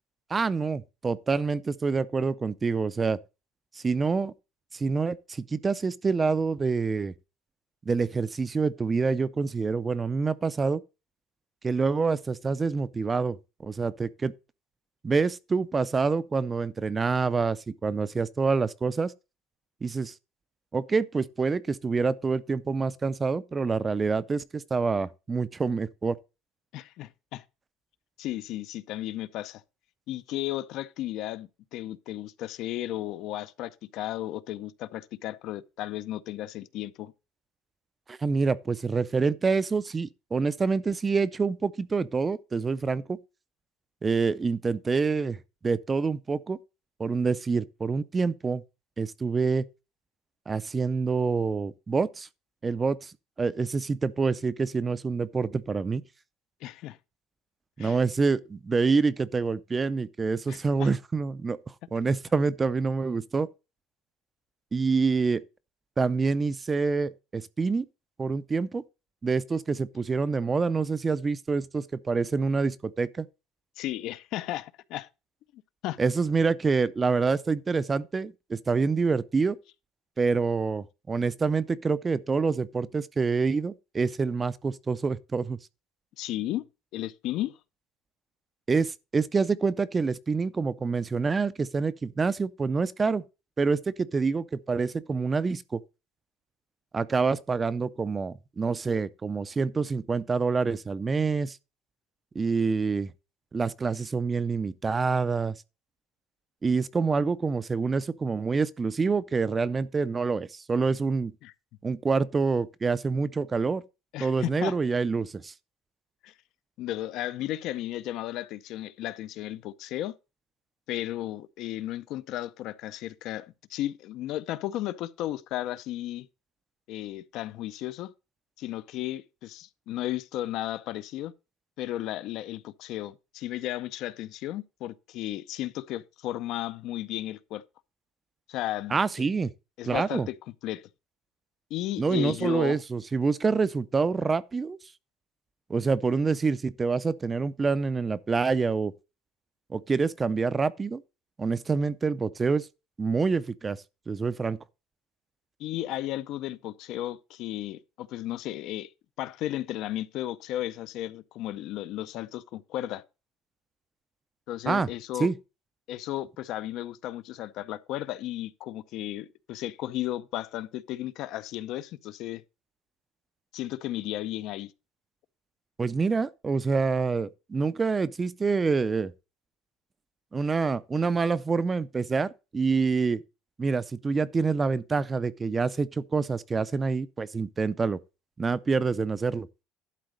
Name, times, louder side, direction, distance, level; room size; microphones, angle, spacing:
voice 1, 0.3-3.2 3.8-4.3 4.7-7.1 7.9-10.8 11.6-13.4 13.6-14.3 15.0-19.1 19.8-20.1 20.7-26.2 38.1-43.2 44.0-45.4 45.6-46.6 47.0-48.6 49.0-49.7 50.5-52.3 52.6-56.0 57.8-61.6 61.9-63.5 64.7-65.4 66.0-67.9 68.2-68.8 69.2-73.3 76.0-79.6 80.2-85.6 88.7-93.2 93.6-95.8 96.9-101.6 102.4-103.1 103.5-105.5 106.6-111.3 111.8-113.8 114.2-115.5 138.9-139.5 139.8-140.3 142.0-144.8 145.7-148.9 149.7-151.0 151.4-152.7 153.0-153.8 154.1-154.6 164.7-164.9 165.2-165.3 175.8-179.1 180.3-183.2 183.6-188.0 188.4-189.5, right 4 dB, 20° right, 0.4 m, -26 dB
voice 2, 26.7-27.4 28.2-29.6 30.1-37.1 56.6-57.0 57.8-58.0 60.5-60.9 73.8-75.1 75.8-76.0 86.2-86.7 86.9-87.6 111.4-111.5 114.1-114.8 116.2-116.3 116.8-120.1 120.9-126.3 126.9-128.1 128.6-131.3 131.8-137.6 138.5-139.0 139.8-140.4 140.6-140.8 141.7-142.8 155.6-158.9 159.2-163.0 164.5-165.3 165.9-172.4 173.5-174.7, left 14 dB, 60° left, 0.6 m, -34 dB
11.5 x 4.0 x 6.5 m
cardioid pair, 140°, 0 cm